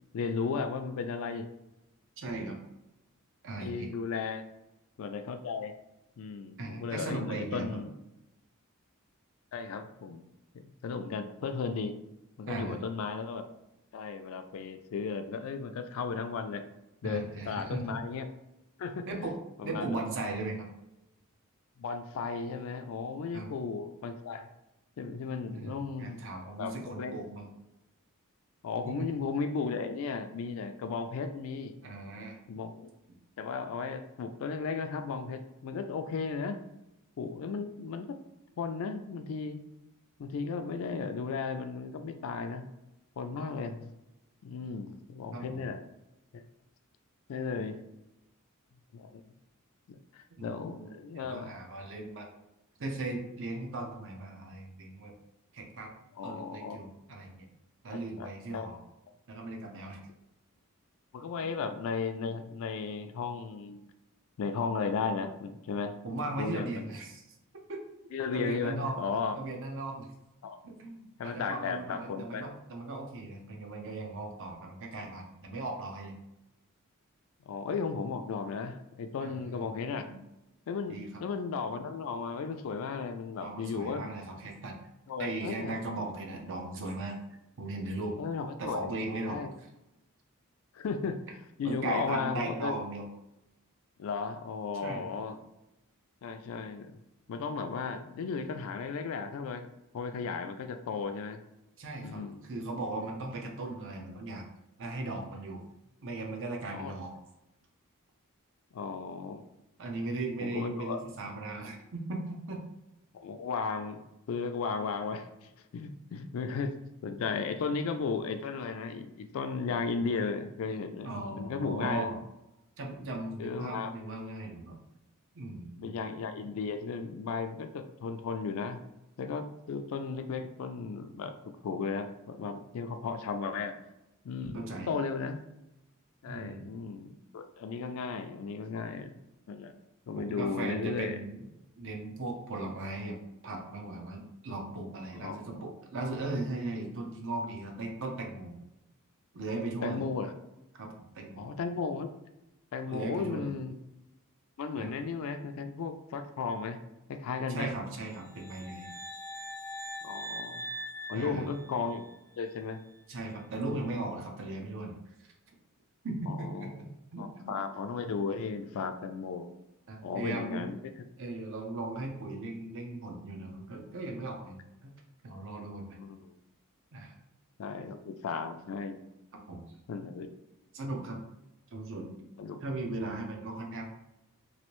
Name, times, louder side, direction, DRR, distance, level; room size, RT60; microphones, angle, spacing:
voice 1, 0.1-1.5 3.6-4.4 5.0-5.7 6.2-8.0 9.5-10.3 10.8-12.0 12.4-13.4 13.9-16.6 17.0-18.2 18.8-19.1 19.6-20.0 21.8-24.5 25.0-26.2 26.6-27.1 28.6-31.7 32.5-32.9 33.4-36.6 37.2-38.1 38.6-39.6 40.2-42.7 43.2-43.9 44.4-45.8 47.3-47.8 48.9-49.2 50.1-51.6 56.2-56.8 58.2-58.7 61.1-63.8 64.4-65.9 66.4-66.8 68.1-69.4 70.4-70.6 71.2-72.4 77.5-80.1 80.7-81.0 81.2-84.0 85.1-85.8 88.2-88.9 89.3-89.5 90.7-91.2 91.6-92.7 94.0-95.4 96.2-97.0 97.3-99.7 99.9-101.4 102.0-102.4 106.7-106.9 108.7-109.4 110.4-111.0 113.1-114.0 114.3-115.3 115.7-116.7 117.0-122.2 123.4-123.9 125.7-128.8 129.2-131.3 131.6-133.8 134.2-135.4 136.2-139.2 139.5-139.7 140.1-141.2 145.2-145.4 149.8-150.3 151.4-152.1 152.7-153.7 154.6-156.8 157.1-157.7 160.0-160.7 161.1-162.0 162.4-162.8 163.7-163.8 166.3-166.7 167.2-169.5 170.0-170.8 176.0-176.2 177.6-179.0 179.9-180.3 182.4-182.6, left 5 dB, 70° left, 8 dB, 0.3 m, -35 dB
voice 2, 2.2-2.6 3.4-3.9 6.6-7.8 12.5-12.8 17.0-18.0 19.1-19.4 19.6-20.7 23.3-23.5 25.5-27.5 28.8-29.1 31.8-32.4 45.3-45.7 50.4-52.3 52.8-55.1 55.5-55.9 56.2-57.5 57.8-58.8 59.3-60.0 61.4-61.5 66.0-67.2 67.7-69.0 69.3-70.1 70.6-76.1 79.2-79.6 80.1-80.2 80.9-81.2 83.4-84.8 85.2-87.2 87.6-88.2 88.6-89.7 91.6-93.1 94.8-95.1 101.8-104.5 104.8-105.6 106.0-107.2 109.8-111.8 112.1-112.6 121.0-122.2 122.8-124.8 125.3-125.9 134.5-134.9 136.3-136.7 140.2-141.5 141.8-143.2 143.4-148.6 149.3-150.0 150.8-151.5 152.9-153.5 154.7-154.9 157.5-158.9 161.1-161.5 163.1-164.9 166.0-167.5 169.9-170.7 171.2-174.9 175.2-176.0 176.9-177.1 179.5-179.6 180.7-181.2 181.7-182.2 182.6-183.9, right 2 dB, 60° right, 2 dB, 0.6 m, -38 dB
sound 1, 158.1-162.2, equal, 40° right, 1.2 m, -42 dB
3.1 x 2.5 x 3.0 m, 0.91 s
head